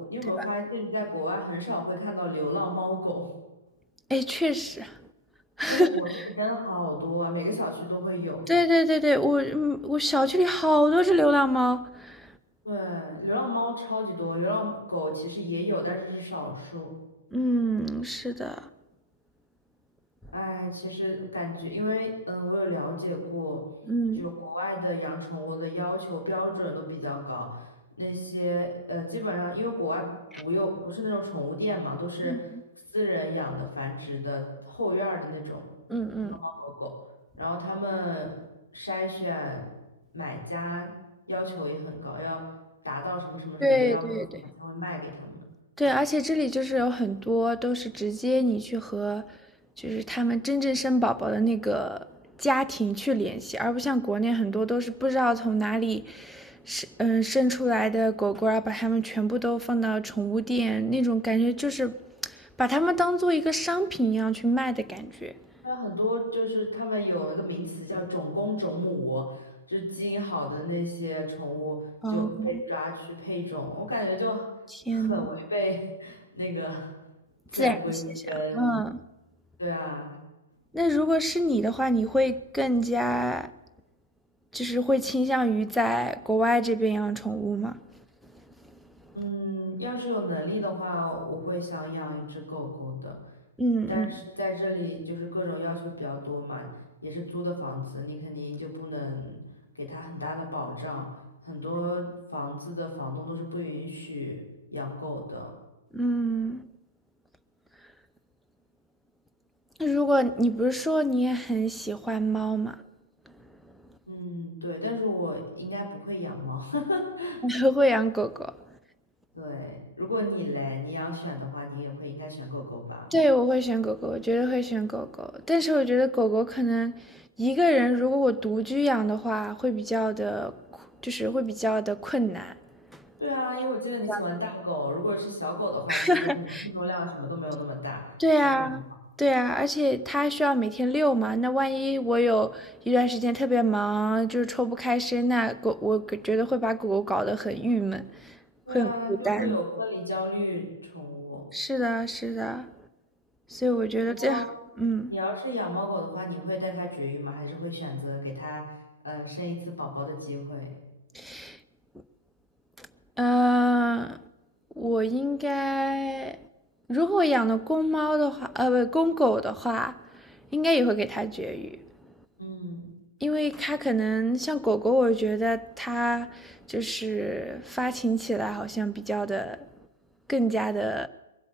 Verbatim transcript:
你有没有发现，你在国外很少会看到流浪猫狗？哎，确实。我这边好多啊，每个小区都会有。对对对对，我嗯，我小区里好多只流浪猫。对，流浪猫超级多，流浪狗其实也有，但是是少数。嗯，是的。哎，其实感觉，因为嗯，我有了解过，就嗯国外的养宠物的要求标准都比较高，那些呃，基本上因为国外不用不是那种宠物店嘛，都是嗯私人养的繁殖的后院儿的那种嗯嗯猫猫狗狗，然后他们筛选买家要求也很高，要达到什么什么什么对对对。标准才会卖给他们。对，而且这里就是有很多都是直接你去和，就是他们真正生宝宝的那个家庭去联系，而不像国内很多都是不知道从哪里生嗯生出来的狗狗，然后把它们全部都放到宠物店，那种感觉就是把它们当做一个商品一样去卖的感觉。还有很多就是他们有一个名词叫种公种母，就是基因好的那些宠物就哦，被抓去配种，我感觉就天呐，很违背那个自自然规然现象。跟，嗯，对啊，那如果是你的话，你会更加就是会倾向于在国外这边养宠物吗？嗯，要是有能力的话，我会想养一只狗狗的，但嗯嗯。是在这里就是各种要求比较多嘛，也是租的房子，你肯定就不能给它很大的保障，很多房子的房东都是不允许养狗的。嗯，如果你不是说你也很喜欢猫吗？嗯，对，但是我应该不会养猫。会养狗狗。对，如果你嘞，你要选的话，你也会应该选狗狗吧？对，我会选狗狗，我觉得会选狗狗。但是我觉得狗狗可能一个人，如果我独居养的话，会比较的，就是会比较的困难。对啊，因为我记得你喜欢大狗，如果是小狗的话，其实你运动量什么都没有那么大，就会很对啊，好。对啊，而且它需要每天遛嘛，那万一我有一段时间特别忙，就是抽不开身，那狗我觉得会把狗狗搞得很郁闷，会很对啊，就会孤单。有分离焦虑宠物。是的，是的，所以我觉得最好，不过嗯，你要是养猫狗的话，你会带它绝育吗？还是会选择给它呃生一次宝宝的机会？呃，我应该，如果养的公猫的话，呃，不，公狗的话，应该也会给它绝育。嗯，因为它可能像狗狗，我觉得它就是发情起来好像比较的更加的。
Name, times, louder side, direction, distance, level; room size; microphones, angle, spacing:
voice 1, 0.0-3.3 5.7-6.1 6.4-8.4 12.6-16.9 20.3-23.6 24.2-32.4 32.9-35.7 36.2-36.9 37.4-38.3 38.7-39.7 40.1-40.9 41.3-42.5 42.8-44.1 44.6-45.4 65.6-74.5 74.9-76.9 77.5-78.6 79.6-80.2 89.1-93.2 93.9-96.7 97.0-99.4 99.8-101.1 101.4-104.4 104.7-105.5 114.1-117.4 119.3-123.1 133.2-138.1 138.4-138.8 148.7-151.5 154.2-154.5 155.1-158.7 159.0-160.7 172.4-172.9, left 1 dB, 75° left, 4.0 m, -31 dB
voice 2, 4.1-5.1 5.6-6.2 8.5-12.3 17.3-18.7 23.9-24.3 32.2-32.6 35.9-36.4 43.6-44.4 45.8-49.4 49.8-52.0 52.4-65.4 72.0-72.6 74.9-75.3 77.6-77.8 78.5-79.0 80.7-83.5 84.5-87.8 93.6-94.1 105.9-106.7 109.8-112.8 117.4-118.6 123.1-132.6 132.9-133.0 134.1-134.2 135.9-136.7 138.2-138.8 139.2-148.4 148.7-149.6 151.5-152.7 153.5-154.5 154.8-155.1 161.1-161.6 162.8-162.9 163.2-164.2 164.8-166.4 166.9-171.8 173.2-179.7 180.3-181.1, equal, ahead, 0.7 m, -26 dB
22.5 x 8.1 x 7.0 m
figure-of-eight pair, 115°, 0 cm